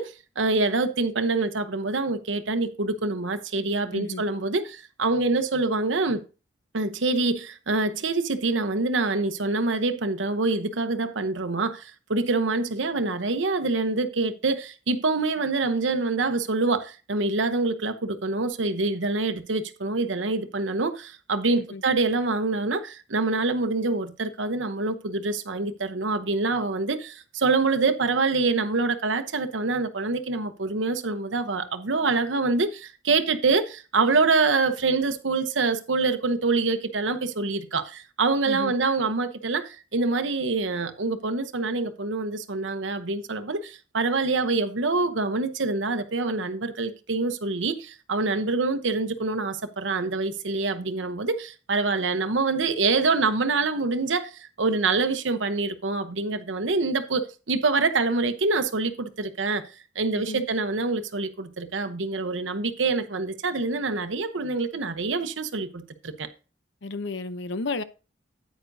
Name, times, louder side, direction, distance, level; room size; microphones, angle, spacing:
voice 1, 0.0-6.2 6.7-59.6 59.9-66.3, right 3 dB, 85° right, 0.9 m, -26 dB
voice 2, 3.9-4.2 21.5-21.8 38.5-38.7 60.1-60.5 66.8-67.8, left 3 dB, 70° left, 0.7 m, -32 dB
9.3 x 9.1 x 2.7 m
head